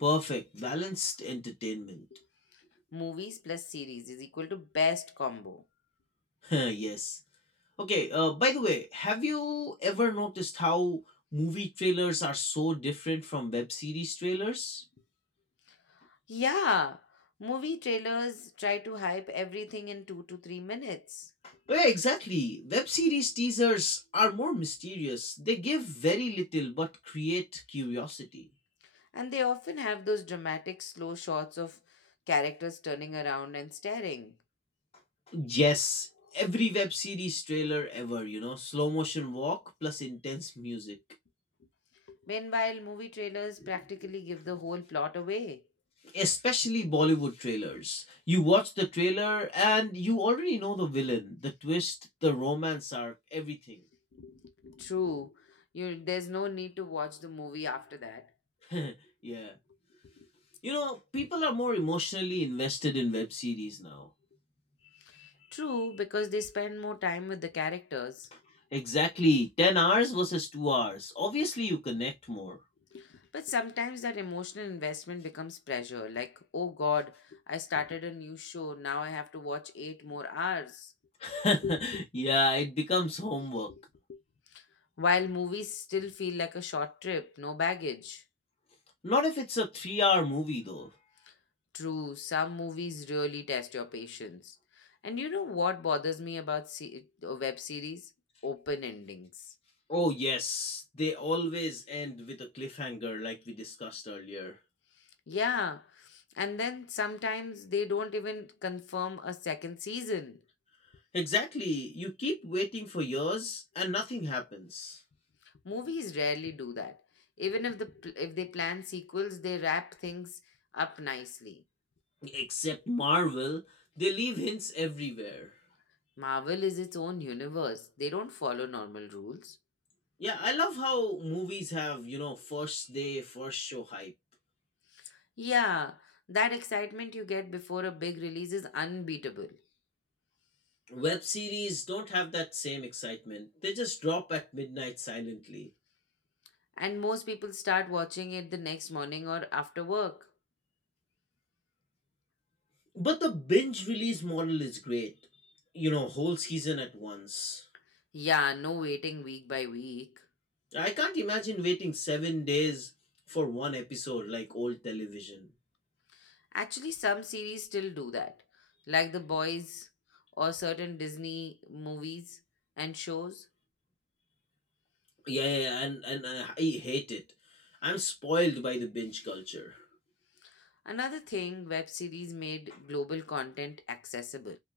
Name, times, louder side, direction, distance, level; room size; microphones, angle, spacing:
voice 1, 0.0-2.0 6.4-7.2 7.8-11.0 11.3-14.8 21.7-28.4 35.3-36.1 36.3-41.0 46.1-52.0 52.2-53.8 58.7-58.9 59.2-59.5 60.6-64.1 65.1-65.3 68.7-72.6 81.2-83.7 89.0-90.9 99.9-104.6 111.1-115.0 122.2-123.6 124.0-125.5 130.2-134.1 140.9-145.7 152.9-155.1 155.7-157.6 160.7-162.9 163.3-165.5 175.2-177.2 177.8-179.8, left 2 dB, 35° left, 0.5 m, -31 dB
voice 2, 2.9-5.6 16.3-17.0 17.4-21.3 29.1-31.8 32.3-34.3 42.3-45.6 54.1-55.3 55.7-58.3 65.5-68.3 72.9-73.1 73.3-80.9 81.6-81.7 84.1-84.2 85.0-88.2 91.7-94.5 95.0-98.1 98.4-99.3 105.3-110.4 115.6-117.0 117.4-120.3 120.7-121.6 126.2-129.5 135.4-136.0 136.3-139.6 146.8-150.2 158.1-160.1 166.5-168.4 168.9-169.9 170.4-172.4 172.8-173.4 180.9-184.6, left 5 dB, 85° left, 0.5 m, -34 dB
3.0 x 2.2 x 2.2 m
head